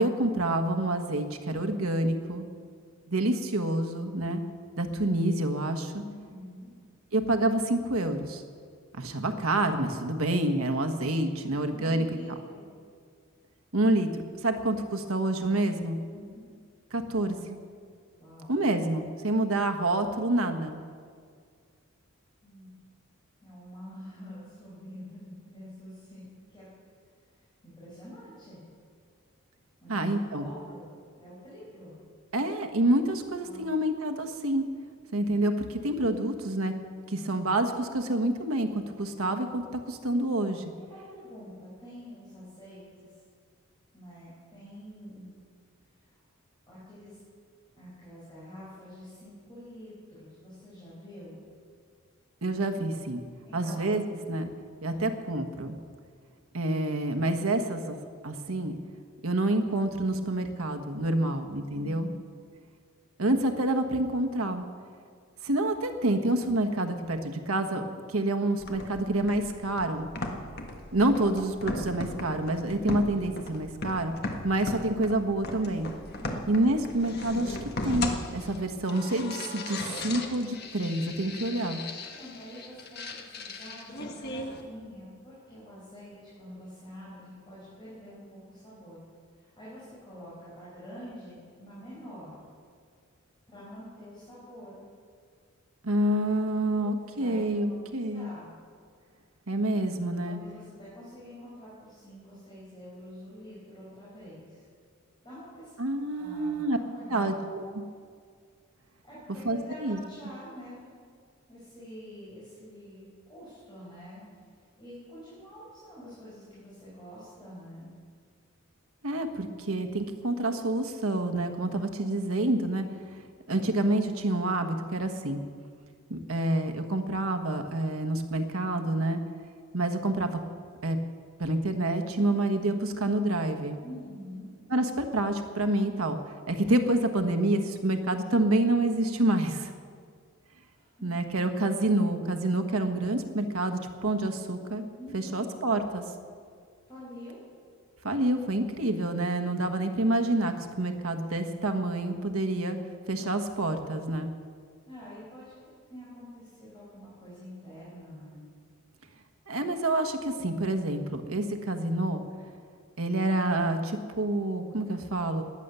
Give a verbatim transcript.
eu comprava um azeite que era orgânico, delicioso, né? Da Tunísia, eu acho. E eu pagava cinco euros. Achava caro, mas tudo bem, era um azeite, né? Orgânico e tal. Um litro. Sabe quanto custa hoje o mesmo? quatorze. O mesmo, sem mudar rótulo, nada. Ah, então. É, e muitas coisas têm aumentado assim, você entendeu? Porque tem produtos, né, que são básicos que eu sei muito bem quanto custava e quanto está custando hoje. Tem os azeites, né? Tem aqueles, aquelas garrafas de cinco litros, você já viu? Eu já vi, sim. Às vezes, né, eu até compro, é, mas essas, assim, eu não encontro no supermercado normal, entendeu? Antes até dava para encontrar. Se não, até tem. Tem um supermercado aqui perto de casa, que ele é um supermercado que ele é mais caro. Não todos os produtos é mais caro, mas ele tem uma tendência a ser mais caro, mas só tem coisa boa também. E nesse supermercado eu acho que tem essa versão, não sei se de cinco ou de três, eu tenho que olhar. Merci. Ah, ok, ok. É mesmo, né? Talvez você até consiga encontrar por cinco ou seis euros o litro outra vez. Dá uma pesquisa. Ah, é verdade. É Vou porque fazer deve isso. baixar, né? Esse, esse custo, né? E continuar usando as coisas que você gosta, né? É, porque tem que encontrar solução, né? Como eu estava te dizendo, né? Antigamente eu tinha um hábito que era assim. É, eu comprava é, no supermercado, né? Mas eu comprava é, pela internet e meu marido ia buscar no drive. Era super prático pra mim e tal. É que depois da pandemia esse supermercado também não existe mais, né? Que era o Casino. O Casino, que era um grande supermercado tipo Pão de Açúcar, fechou as portas. Faliu? Faliu, foi incrível, né? Não dava nem pra imaginar que o supermercado desse tamanho poderia fechar as portas, né? É, mas eu acho que assim, por exemplo, esse Casino, ele era tipo, como que eu falo?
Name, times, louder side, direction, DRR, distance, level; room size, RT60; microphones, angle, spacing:
voice 1, 0.0-2.5 3.1-4.4 4.7-6.0 7.1-8.4 8.9-12.1 13.7-16.0 16.9-17.6 18.5-20.8 29.9-30.5 32.3-34.6 35.1-36.7 37.1-38.7 39.0-39.6 39.9-40.6 52.4-53.2 53.5-54.5 54.8-55.8 56.5-58.7 59.2-62.1 63.2-64.6 65.4-67.8 68.1-70.1 70.9-74.1 74.4-75.9 76.5-77.6 77.8-81.8 95.8-98.3 99.5-100.4 105.8-106.8 107.1-107.8 109.4-110.0 119.0-122.8 123.5-125.4 126.1-129.2 129.7-130.4 130.8-131.0 131.4-133.8 134.7-139.7 141.0-144.8 145.1-146.0 148.0-152.8 153.1-154.3 159.5-162.2 163.0-165.4, right 1 dB, 85° right, 6 dB, 1.4 m, -28 dB
voice 2, 6.0-6.7 11.7-12.7 15.0-15.1 16.1-16.4 18.2-18.6 22.4-22.7 23.4-26.7 27.6-28.6 29.8-30.1 30.4-30.9 31.2-32.0 33.4-33.7 40.8-43.2 43.9-45.4 45.9-46.1 46.7-47.2 47.8-51.4 53.4-53.8 54.9-55.1 61.7-62.1 76.2-76.5 82.2-89.0 89.4-92.4 93.5-94.8 97.1-97.4 97.7-98.5 100.2-104.6 105.2-105.7 106.2-107.4 109.0-110.9 111.5-114.2 114.6-117.9 133.8-134.5 140.7-141.1 145.0-145.5 146.9-147.4 154.9-155.5 155.9-158.4, equal, 20° left, -9 dB, 5.3 m, -46 dB
sound 1, 68.6-84.6, left 2 dB, 50° left, 1.5 m, -38 dB
18.0 x 11.0 x 6.9 m, 2.1 s
head